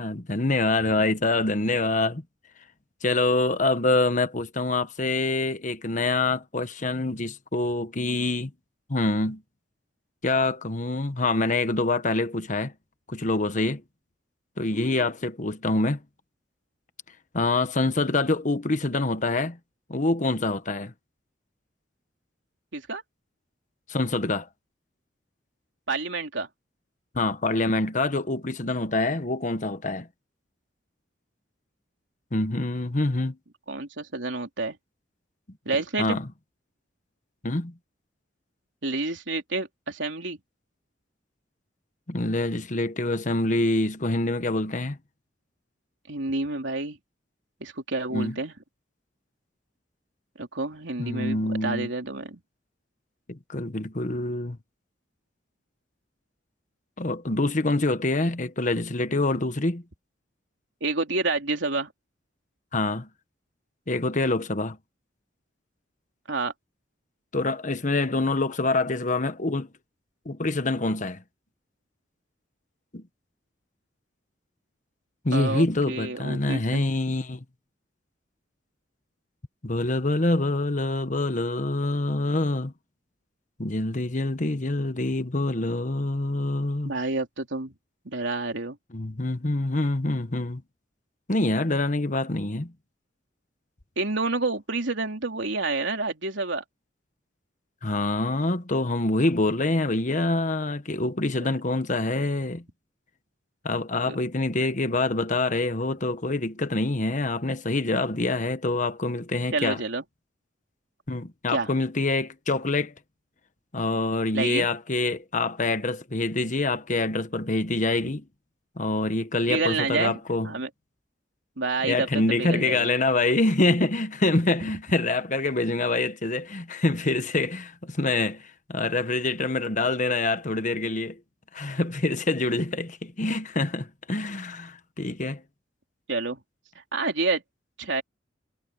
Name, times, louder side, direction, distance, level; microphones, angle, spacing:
voice 1, 0.0-2.2 3.0-8.5 8.9-9.4 10.2-12.7 13.1-13.8 14.6-16.0 17.3-19.6 19.9-20.9 23.9-24.5 27.1-30.1 32.3-33.4 36.0-36.3 37.4-37.7 42.1-45.0 48.1-48.4 51.0-51.9 53.3-54.6 57.0-59.8 62.7-63.1 63.9-64.8 67.3-69.7 70.2-71.2 72.9-73.0 75.2-77.4 79.6-82.7 83.6-86.9 88.9-90.6 91.3-92.7 97.8-102.6 103.6-109.8 111.1-112.9 113.7-118.2 118.8-120.5 121.8-131.2 131.5-135.4, left 2 dB, 40° left, 1.2 m, -26 dB
voice 2, 22.7-23.0 25.9-26.5 33.7-34.8 35.7-36.2 38.8-40.4 46.1-47.0 47.6-48.5 50.4-52.4 60.8-61.9 66.3-66.5 75.3-76.8 86.8-87.7 88.1-88.8 94.0-96.6 101.4-101.6 104.1-104.2 109.5-110.0 111.5-111.7 114.3-114.7 119.5-120.7 121.6-122.9 136.1-136.4 136.9-137.4 137.8-138.0, right 3 dB, 75° right, 3.4 m, -29 dB
head